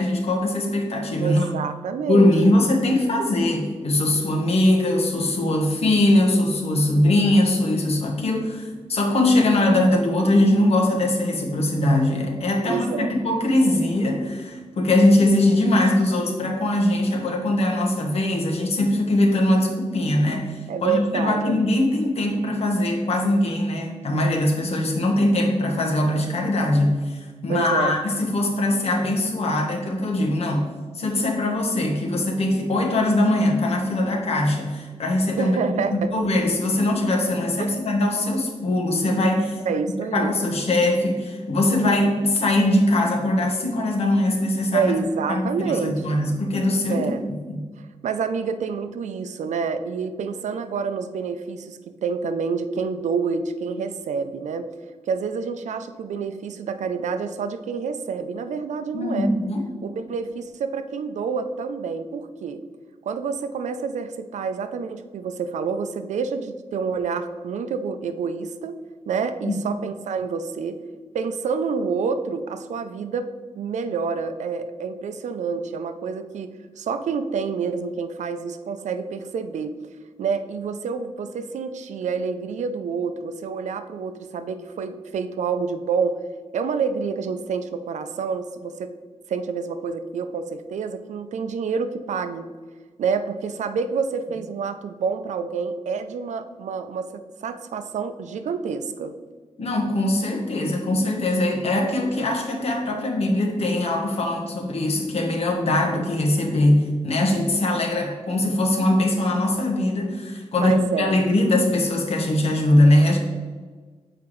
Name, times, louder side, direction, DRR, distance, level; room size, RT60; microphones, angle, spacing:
voice 1, 0.0-1.5 2.1-30.6 31.0-39.6 40.1-45.0 45.3-47.1 47.5-47.6 58.9-59.7 69.4-69.5 99.6-113.2, left 1 dB, 60° left, 0 dB, 1.3 m, -21 dB
voice 2, 1.2-2.6 12.7-13.2 20.7-21.7 27.5-27.9 35.4-36.1 37.6-37.7 39.7-40.3 44.7-46.2 46.9-47.3 47.8-54.7 55.1-59.3 59.8-62.6 63.0-68.8 69.1-70.8 71.1-79.8 80.2-86.2 86.5-88.9 89.3-92.5 93.0-99.2 110.5-111.2, right 5 dB, 90° right, 10 dB, 0.5 m, -28 dB
7.9 x 4.7 x 3.1 m, 1.4 s
wide cardioid pair, 120°, 12 cm